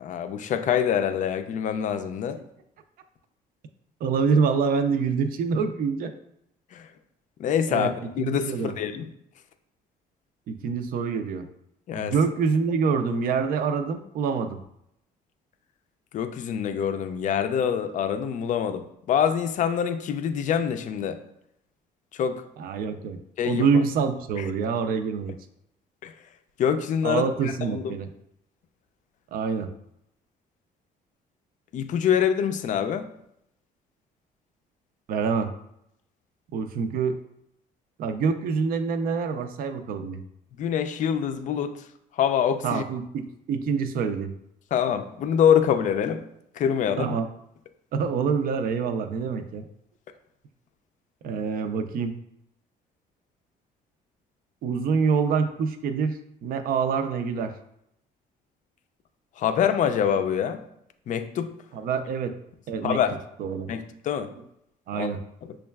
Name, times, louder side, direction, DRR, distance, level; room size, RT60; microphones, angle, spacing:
voice 1, 0.0-2.4 6.7-6.9 7.4-9.1 11.9-12.1 16.1-21.2 22.1-22.4 23.4-23.8 26.0-26.1 26.6-27.3 27.7-27.8 31.7-33.1 40.6-41.8 42.2-42.8 44.7-46.2 46.6-47.1 59.4-60.6 61.1-61.5 62.8-63.1 63.7-64.3 64.9-65.1, left 8 dB, 50° left, 9 dB, 0.4 m, -25 dB
voice 2, 4.0-6.1 7.7-8.7 10.5-11.5 12.0-14.6 22.6-25.4 27.0-28.1 29.3-29.7 35.1-35.5 36.5-37.2 38.0-40.2 42.6-44.3 47.0-47.3 47.9-49.7 51.2-52.1 54.6-57.5 61.7-62.4 62.7-63.0 63.4-63.7 64.9-65.2, right 5 dB, 60° right, 8 dB, 0.4 m, -26 dB
6.2 x 2.3 x 2.2 m, 0.78 s
cardioid pair, 110°, 17 cm